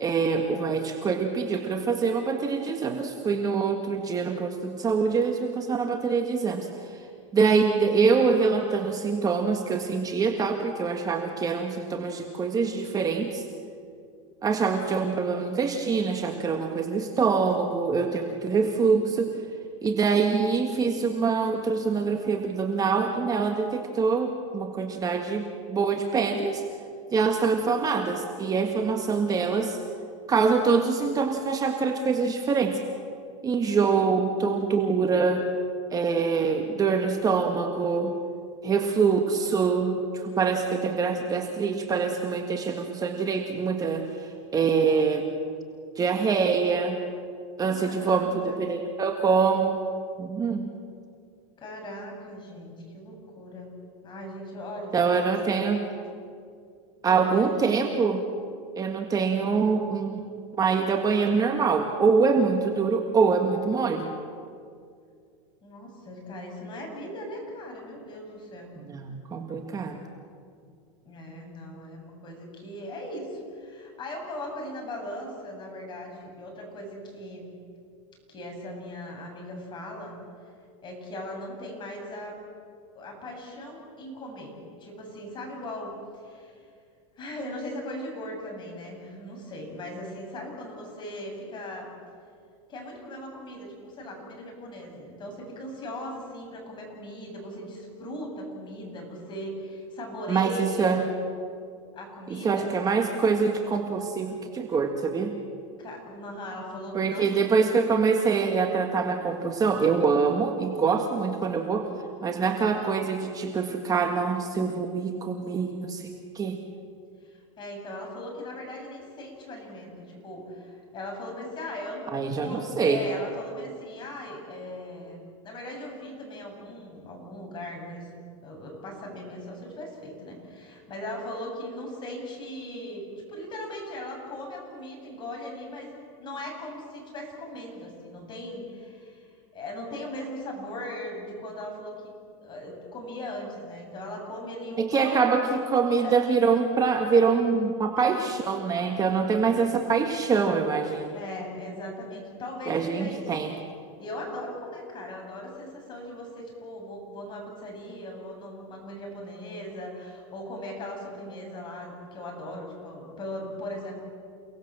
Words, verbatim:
É, o médico ele pediu para fazer uma bateria de exames. Fui no outro dia no posto de saúde e eles me passaram a bateria de exames. Daí eu relatando os sintomas que eu sentia e tal, porque eu achava que eram sintomas de coisas diferentes. Achava que tinha algum problema no intestino, achava que era alguma coisa no estômago, eu tenho muito refluxo. E daí fiz uma ultrassonografia abdominal e nela detectou uma quantidade boa de pedras e elas estavam inflamadas. E a inflamação delas causa todos os sintomas que eu achava que eram de coisas diferentes. Enjoo, tontura, é, dor no estômago, refluxo, tipo, parece que eu tenho gastrite, parece que o meu intestino não funciona direito, muita é, diarreia, ânsia de vômito, dependendo do que eu como. Uhum. Caraca, gente, que loucura. Ai, gente, olha. Então eu não tenho, há algum tempo, eu não tenho uma ida ao banheiro normal. Ou é muito duro, ou é muito mole. Nossa, cara, isso não é vida, né, cara? Meu Deus do céu. Não, complicado. É, não, é uma coisa que é isso. Aí eu coloco ali na balança, na verdade, e outra coisa que, que essa minha amiga fala é que ela não tem mais a, a paixão em comer. Tipo assim, sabe igual. Ai, eu não sei se é coisa de gordo também, né? Não sei. Mas assim, sabe quando você fica. Quer muito comer uma comida, tipo, sei lá, comida japonesa. Então você fica ansiosa, assim, pra comer comida, você desfruta a comida, você saboreia Mas isso é, a comida. isso eu acho que é mais coisa de compulsivo que de gordo, sabia? Ca- Aham, ela falou que Porque não. depois que eu comecei a tratar minha compulsão, eu amo e gosto muito quando eu vou, mas não é aquela coisa de tipo eu ficar, nossa, eu vou ir comer, não sei o quê. É, então ela falou que na verdade nem sente o alimento. Tipo, ela falou bem assim, ah, eu. Aí já não É, sei. ela falou bem assim, ah, é... na verdade eu vi também algum, algum lugar, mas eu, eu, pra saber mesmo só se eu tivesse feito, né? Mas ela falou que não sente, tipo, literalmente, ela come a comida, engole ali, mas não é como se estivesse comendo, assim, não tem, é, não tem o mesmo sabor de quando ela falou que eh, comia antes, né? Então ela come ali É um que acaba pão, que comida virou, um pra, virou um- uma paixão, né? Então não tem mais essa paixão, eu imagino, é, exatamente, que a talvez seja gente isso. tem. E eu adoro comer, cara. Eu adoro a sensação de você, tipo, vou, vou numa pizzaria, vou numa comida japonesa, ou comer aquela sobremesa lá que eu adoro, tipo, pelo, por exemplo,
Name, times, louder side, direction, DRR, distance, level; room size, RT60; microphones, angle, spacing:
voice 1, 0.0-7.1 7.3-13.5 14.4-19.4 19.8-26.6 27.1-29.8 30.3-32.8 33.4-35.5 35.9-38.2 38.6-45.3 46.0-47.0 47.6-49.8 50.2-50.7 54.9-55.8 57.0-58.2 58.8-60.3 60.5-64.1 68.8-70.0 100.3-101.0 102.3-105.3 106.9-111.9 112.2-116.6 122.1-123.0 144.8-151.2 152.7-153.6, right 5 dB, 20° right, 4 dB, 1.8 m, -25 dB
voice 2, 47.7-48.6 51.6-53.7 54.0-55.7 57.0-57.6 65.6-68.7 71.1-77.5 78.3-80.1 80.8-82.4 82.9-84.5 84.8-86.7 87.2-91.9 92.7-101.0 101.9-102.7 105.8-107.3 117.2-128.1 128.4-142.1 142.4-145.4 146.0-146.2 148.0-148.2 151.1-153.2 154.0-163.9, left 1 dB, 25° left, 1 dB, 7.7 m, -39 dB
29.5 x 19.0 x 7.7 m, 2.3 s
supercardioid pair, 135°, 17 cm